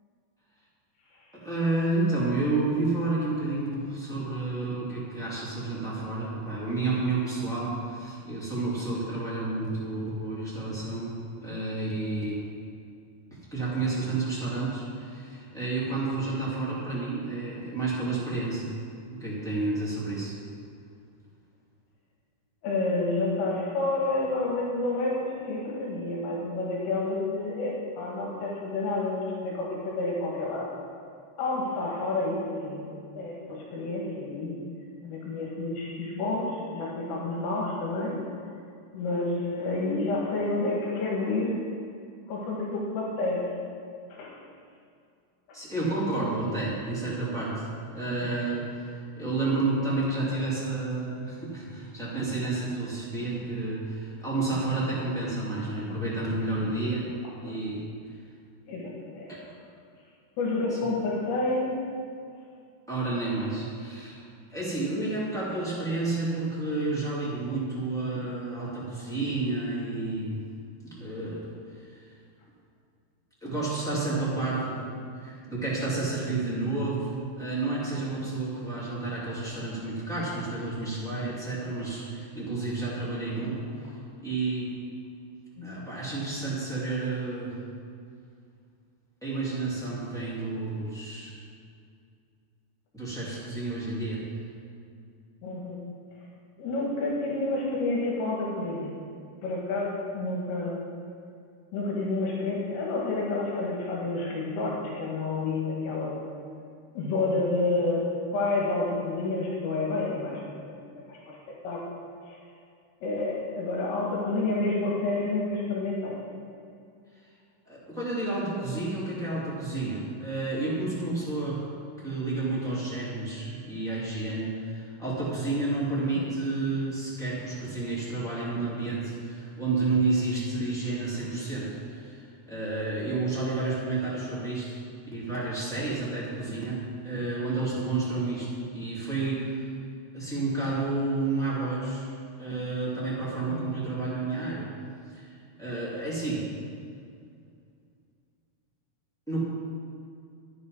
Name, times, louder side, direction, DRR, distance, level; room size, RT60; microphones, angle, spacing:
voice 1, 1.3-12.4 13.5-18.7 19.1-20.3 45.5-47.6 47.9-57.2 57.4-57.8 59.3-59.4 62.9-64.2 64.5-70.4 70.8-71.5 71.9-72.0 73.4-74.9 75.2-83.6 84.2-84.7 85.6-87.6 89.2-91.3 92.9-94.2 117.7-121.6 122.0-132.2 132.4-134.8 135.1-139.7 140.1-142.1 142.4-144.7 145.1-145.2 145.6-146.5 149.3-149.4, right 3 dB, ahead, -9 dB, 1.1 m, -30 dB
voice 2, 22.6-30.7 31.4-32.9 33.1-34.6 35.0-38.2 38.9-41.6 42.3-43.4 44.1-44.3 45.5-45.6 48.2-48.4 58.7-59.3 60.4-61.8 85.6-85.8 95.4-95.8 96.6-98.9 99.4-100.8 101.7-106.2 107.0-108.1 108.3-111.4 111.6-111.8 112.3-112.4 113.0-116.2 126.2-126.3 143.5-143.8, left 2 dB, 75° left, -3 dB, 4.1 m, -29 dB
11.0 x 9.4 x 5.3 m, 2.3 s
omnidirectional pair, 6.0 m